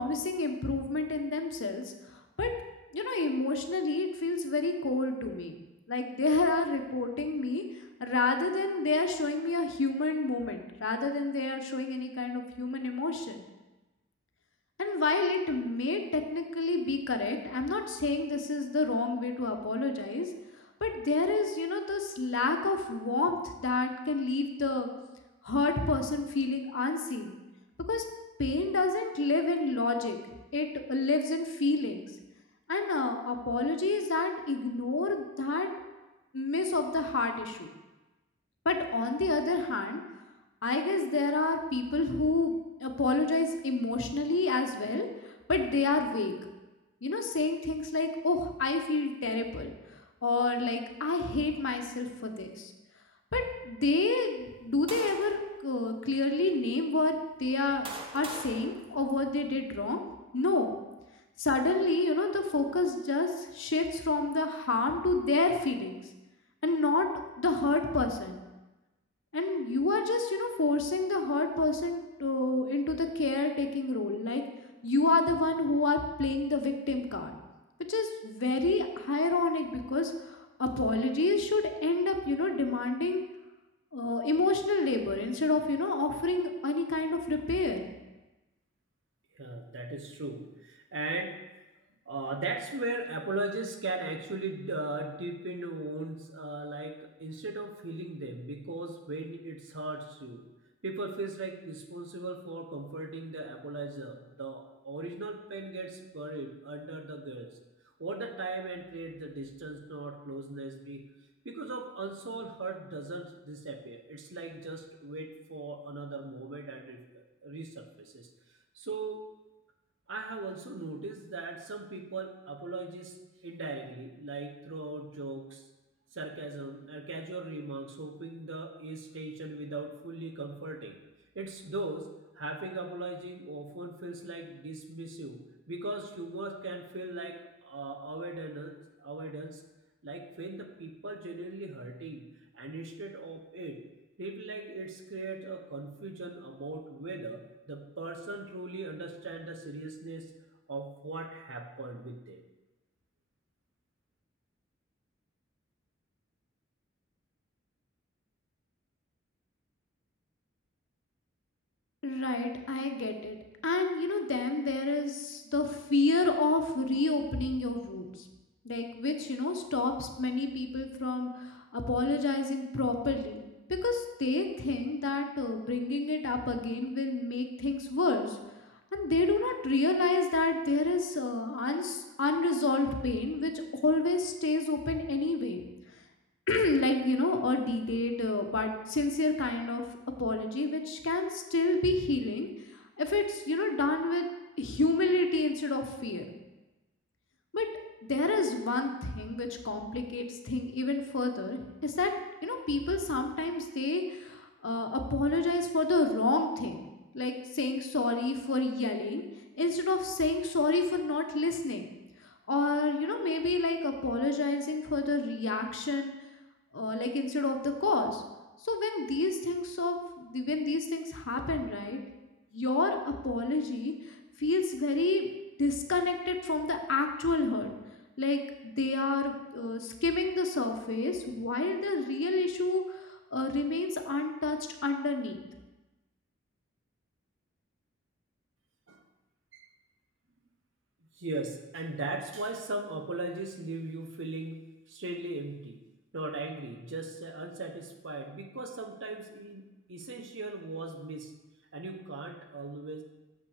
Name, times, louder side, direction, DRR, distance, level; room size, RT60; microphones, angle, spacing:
voice 1, 0.0-1.9 2.4-2.5 2.9-5.6 5.9-7.6 8.0-13.4 14.8-20.3 20.8-24.9 25.4-27.4 27.9-28.0 28.4-30.2 30.5-32.1 32.7-35.7 36.3-37.7 38.6-40.0 40.6-42.5 42.8-45.1 45.5-46.4 47.0-49.7 50.2-52.7 53.3-57.9 58.1-60.0 60.3-60.7 61.4-66.0 66.6-67.1 67.4-68.4 69.3-74.4 74.8-77.4 77.9-83.2 83.9-87.9 162.0-163.4 163.6-168.1 168.6-173.4 173.7-178.4 178.9-185.6 186.5-189.8 190.2-192.5 193.0-194.3 194.6-196.3 197.5-197.7 198.1-202.1 202.4-206.8 207.1-209.2 209.5-211.8 212.5-216.1 216.7-218.2 218.6-222.0 222.5-224.1 224.4-225.3 225.6-227.7 228.2-235.4, left 3 dB, 85° left, 6 dB, 1.0 m, -29 dB
sound 1, 54.4-55.5 56.3-56.4 57.3-59.7, right 2 dB, 30° right, 1.0 m, -44 dB
voice 2, 89.3-91.4 92.1-100.5 100.8-107.5 108.0-111.0 111.4-117.0 117.4-118.3 118.7-119.2 120.1-123.1 123.4-125.6 126.1-131.0 131.3-132.1 132.4-139.6 140.0-142.2 142.5-143.8 144.2-150.3 150.7-152.4 238.9-239.0 239.5-239.7 241.2-244.6 244.9-245.8 246.1-251.3 251.7-253.0, right 2 dB, 90° right, 5 dB, 1.0 m, -38 dB
6.7 x 6.0 x 6.5 m, 1.1 s
head